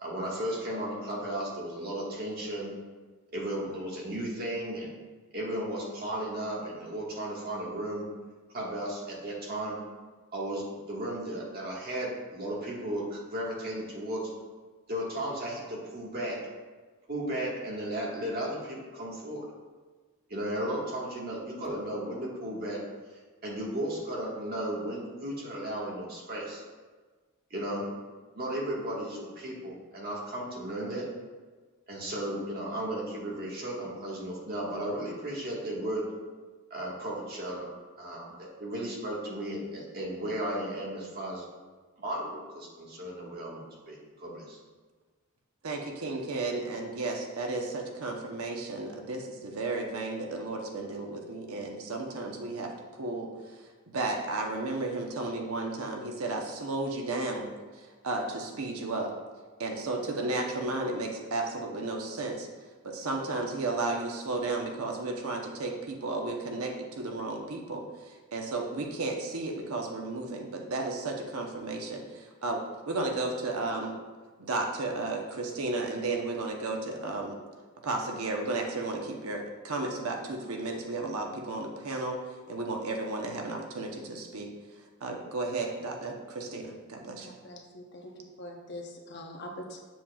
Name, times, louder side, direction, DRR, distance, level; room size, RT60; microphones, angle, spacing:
voice 1, 0.0-2.7 3.3-4.9 5.3-8.0 8.5-9.8 10.3-10.6 10.9-14.3 14.9-16.4 17.1-19.5 20.3-22.8 23.4-26.6 27.5-27.9 28.3-31.1 31.9-36.1 36.7-37.7 37.9-41.4 42.0-44.6, right 1 dB, 45° right, -4 dB, 1.6 m, -35 dB
voice 2, 45.6-52.7 53.0-53.3 53.9-57.5 58.0-59.1 59.6-62.5 62.8-74.0 74.4-77.4 77.8-82.2 82.5-84.5 85.0-87.3, right 2 dB, 85° right, 2 dB, 0.9 m, -33 dB
voice 3, 87.2-89.8, left 1 dB, 50° left, 1 dB, 0.9 m, -43 dB
7.5 x 7.2 x 2.4 m, 1.4 s
head